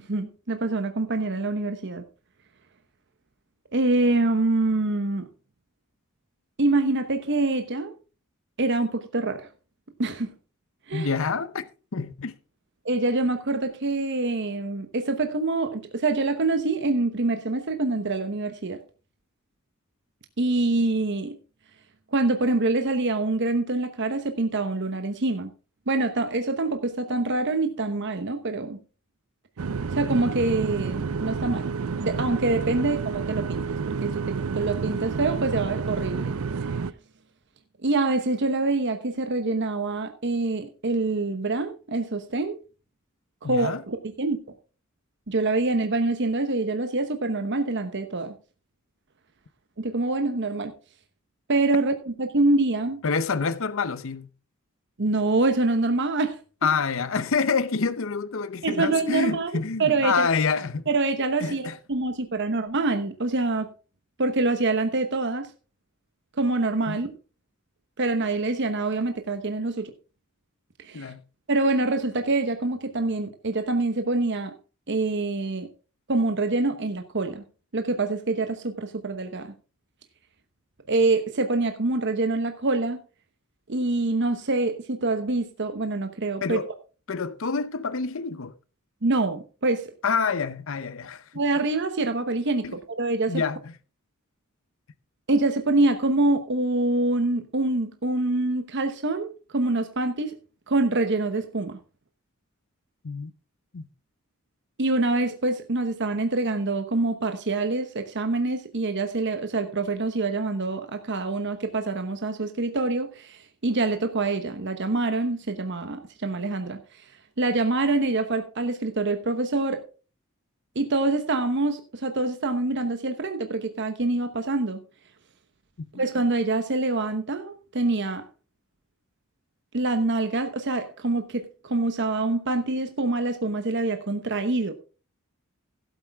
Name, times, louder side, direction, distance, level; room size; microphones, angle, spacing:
voice 1, 0.1-2.0 3.7-5.3 6.6-7.9 8.6-9.5 10.0-10.3 10.9-11.1 12.8-18.8 20.4-21.4 22.1-25.5 25.9-28.8 29.9-31.7 32.0-33.7 34.0-36.4 36.7-36.8 37.8-42.6 43.4-44.4 45.3-48.3 49.8-50.7 51.5-53.0 55.0-56.4 58.6-59.5 59.8-60.3 60.9-63.7 64.2-65.5 66.4-67.1 68.0-69.9 70.8-71.1 71.5-74.5 74.9-75.7 76.1-77.4 77.7-79.5 80.9-83.0 83.7-86.6 89.0-89.9 91.3-93.4 95.3-100.4 100.7-101.8 104.8-116.8 117.4-119.8 120.7-124.8 125.9-128.2 129.7-134.7, right 2 dB, 55° right, 1.0 m, -25 dB
voice 2, 10.9-12.3 43.4-43.8 53.0-54.3 56.6-60.8 61.4-61.8 66.9-67.0 70.9-71.2 86.4-86.7 87.1-88.5 90.0-91.2 92.6-92.8 93.3-93.7 103.0-103.3 103.7-103.9 125.8-125.9, left 5 dB, 65° left, 0.7 m, -27 dB
sound 1, 29.6-36.9, right 5 dB, 80° right, 0.5 m, -30 dB
16.0 x 8.1 x 3.5 m
head